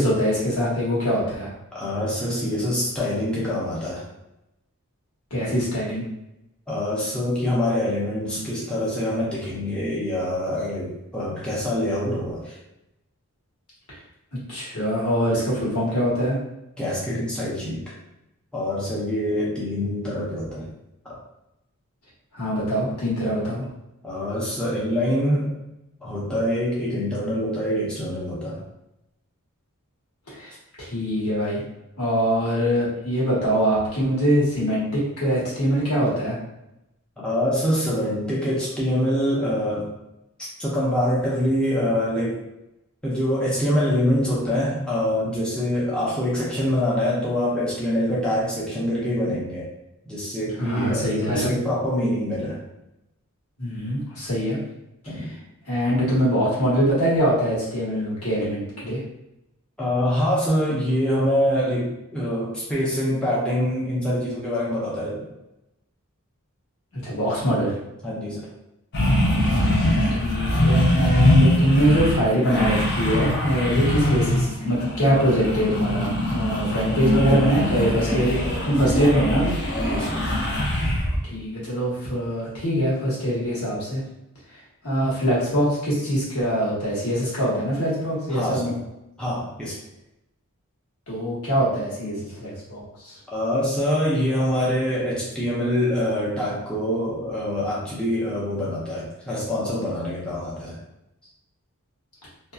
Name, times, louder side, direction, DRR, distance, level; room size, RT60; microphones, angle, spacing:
voice 1, 0.0-1.5 5.3-6.1 14.5-16.4 22.3-23.7 30.3-30.5 30.8-31.6 32.0-36.4 50.6-51.5 53.6-54.6 55.1-55.3 55.7-59.0 66.9-67.7 69.6-69.7 70.2-79.5 81.3-84.0 84.8-88.8 91.1-93.2, equal, 70° left, -7 dB, 1.2 m, -23 dB
voice 2, 1.7-4.0 6.7-12.6 16.8-17.9 18.5-20.7 21.0-21.2 24.0-25.5 26.0-28.6 37.2-39.9 40.4-42.4 43.0-49.7 50.0-52.6 55.1-55.3 59.8-65.3 68.0-68.5 79.7-80.2 80.8-80.9 88.3-88.7 89.2-89.8 93.3-100.8, left 1 dB, 5° left, -8 dB, 0.6 m, -25 dB
sound 1, 68.9-81.2, left 1 dB, 50° left, 0.6 m, -22 dB
2.7 x 2.3 x 2.3 m, 0.87 s
head